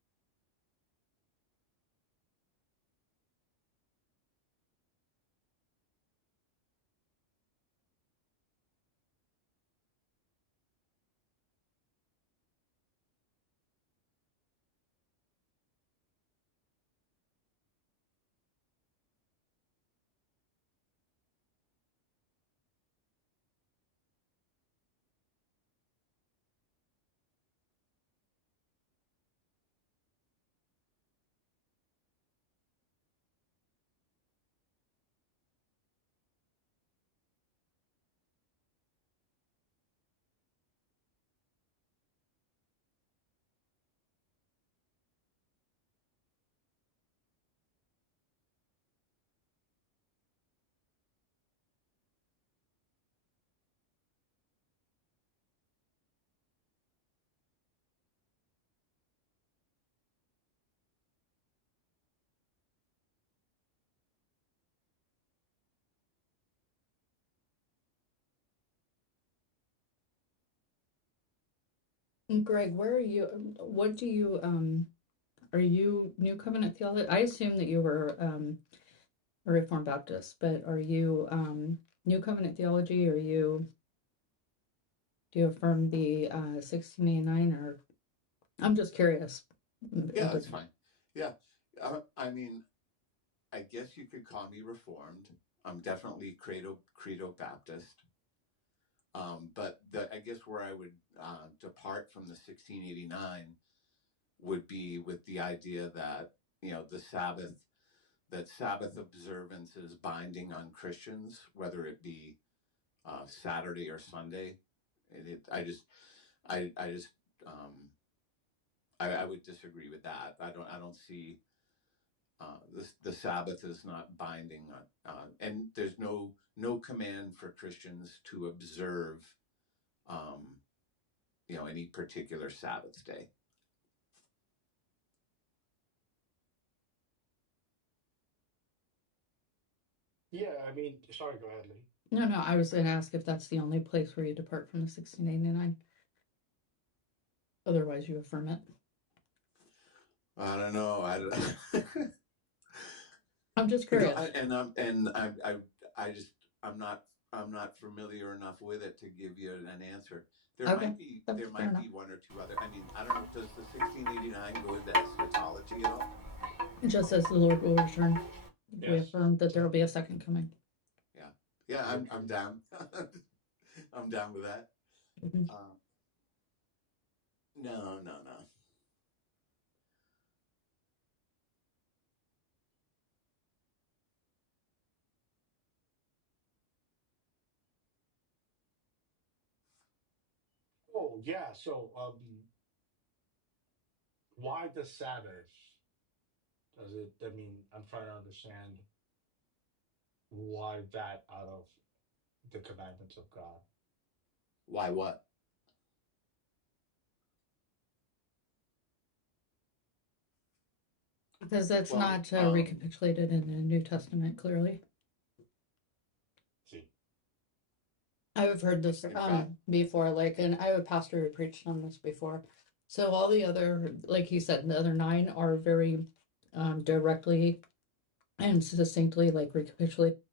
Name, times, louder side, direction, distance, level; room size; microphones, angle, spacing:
voice 1, 72.3-74.9 75.5-78.6 79.5-81.8 82.0-83.7 85.3-87.7 88.6-89.4 89.9-90.4 142.1-145.7 147.7-148.6 153.6-154.2 160.7-160.9 161.3-161.8 166.8-168.2 168.7-170.5 175.3-175.5 211.5-212.6 213.0-214.8 218.4-222.4 222.9-226.0 226.5-227.6 228.4-230.1, left 4 dB, 80° left, 0.9 m, -30 dB
voice 2, 90.1-90.7 91.1-91.3 91.8-92.6 93.5-95.2 95.6-97.9 99.1-103.5 104.4-106.3 106.6-107.5 108.3-112.3 113.0-114.5 115.1-117.1 117.5-117.9 119.0-121.3 122.4-126.3 126.6-129.3 130.1-130.6 131.5-133.2 149.8-150.0 150.4-152.1 152.7-153.2 153.9-155.7 155.9-156.3 156.6-157.0 157.3-160.2 160.6-166.1 171.1-171.3 171.7-173.1 173.7-174.6 175.5-175.7 177.6-178.4 204.7-205.2 211.9-212.8 219.1-219.4, left 4 dB, 55° left, 0.7 m, -40 dB
voice 3, 140.3-141.8 168.8-169.1 169.5-169.7 171.8-172.2 190.9-192.4 194.4-195.7 196.8-198.8 200.3-201.6 202.5-203.6 216.7-216.8, right 4 dB, 60° right, 0.9 m, -43 dB
Wind chime, 162.3-168.5, right 1 dB, 20° right, 0.6 m, -37 dB
2.4 x 2.0 x 2.9 m
omnidirectional pair, 1.3 m